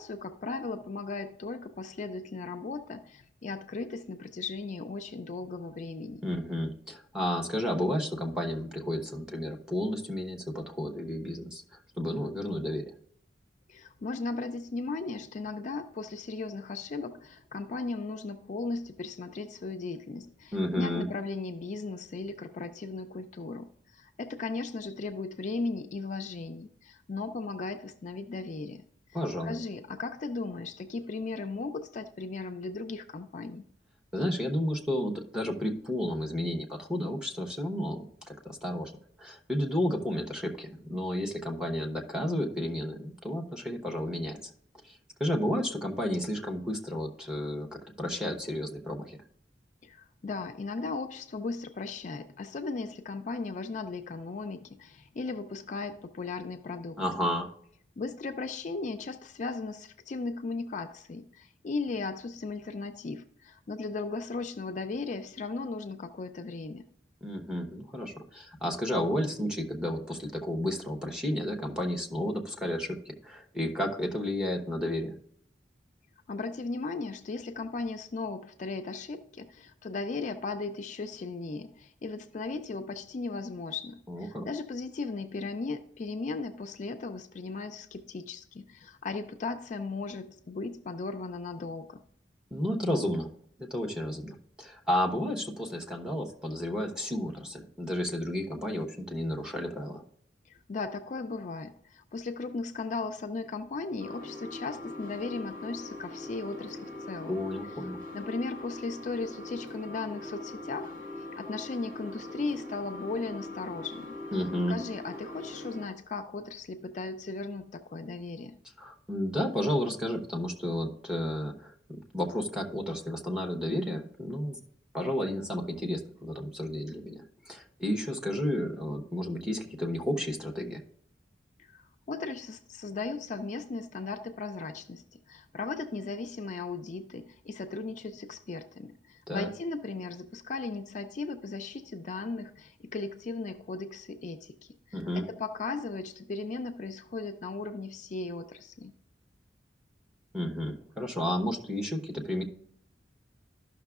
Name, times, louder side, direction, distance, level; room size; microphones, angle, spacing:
voice 1, 0.0-6.2 13.7-33.7 49.8-57.0 58.0-66.9 76.3-92.0 100.5-107.4 108.1-114.2 114.7-118.6 131.7-144.6 144.9-148.9, left 3 dB, 40° left, 0.4 m, -37 dB
voice 2, 6.2-12.8 20.5-21.1 29.1-29.6 34.1-38.0 38.4-38.9 39.2-44.4 44.8-47.7 48.0-49.2 57.0-57.5 67.2-75.1 84.1-84.5 92.5-93.3 93.6-100.0 107.3-108.0 114.3-114.8 118.8-124.6 124.9-130.8 139.3-139.5 144.9-145.2 150.3-152.4, left 1 dB, 5° right, 0.9 m, -32 dB
sound 1, 104.0-115.9, left 1 dB, 50° right, 1.6 m, -42 dB
13.0 x 5.9 x 2.4 m
head